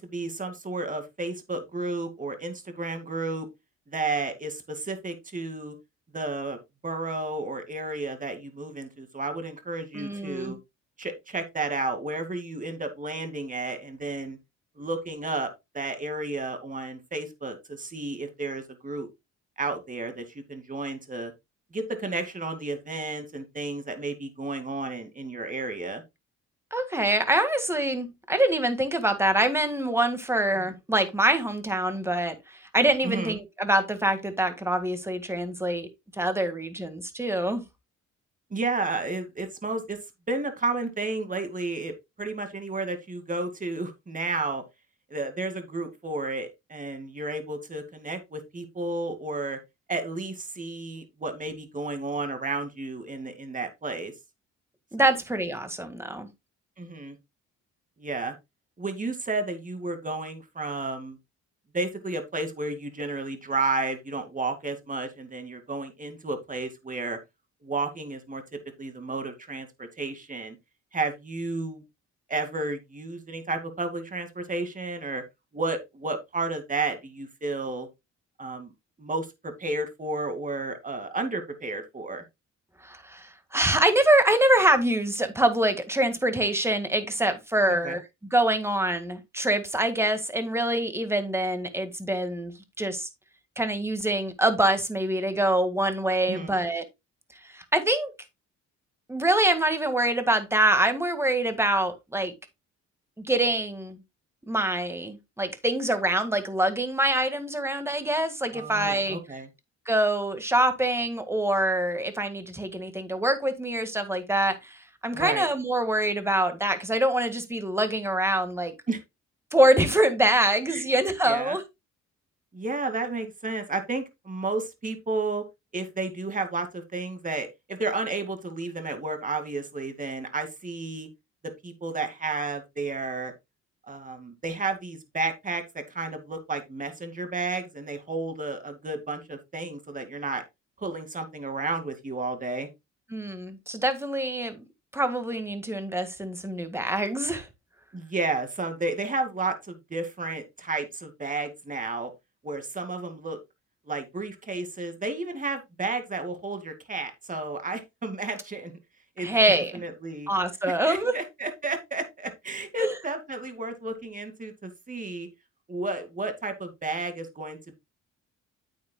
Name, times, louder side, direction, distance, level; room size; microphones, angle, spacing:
voice 1, 0.0-3.5 3.9-5.7 6.1-6.6 6.8-10.6 11.0-14.4 14.8-15.5 15.7-19.1 19.6-21.3 21.7-26.0 30.6-30.7 33.0-33.4 38.5-40.0 40.3-41.9 42.2-44.6 45.1-49.6 49.9-54.1 55.0-55.1 56.8-57.2 58.0-58.4 58.8-61.2 61.7-67.2 67.6-68.4 68.8-70.6 70.9-71.8 72.3-75.2 75.5-77.9 78.4-78.7 79.0-82.2 87.7-88.0 96.3-96.5 108.5-109.5 115.1-115.5 118.9-119.0 120.7-120.8 121.3-121.6 122.5-125.4 125.7-131.1 131.6-133.3 133.9-140.4 140.8-142.7 147.9-152.1 152.4-153.4 153.9-158.7 159.2-160.3 160.7-165.3 165.7-167.7, right 3 dB, 25° right, 2.2 m, -32 dB
voice 2, 9.9-10.6 26.7-35.9 36.2-37.6 54.9-56.3 82.8-88.0 88.3-93.1 93.6-96.8 97.4-98.1 99.1-102.3 103.2-104.0 104.5-109.2 109.9-118.7 119.5-121.6 143.1-144.6 144.9-147.5 159.2-159.8 160.3-161.1 162.8-162.9, right 1 dB, 10° right, 1.9 m, -25 dB
8.9 x 8.8 x 2.3 m
cardioid pair, 90°, 30 cm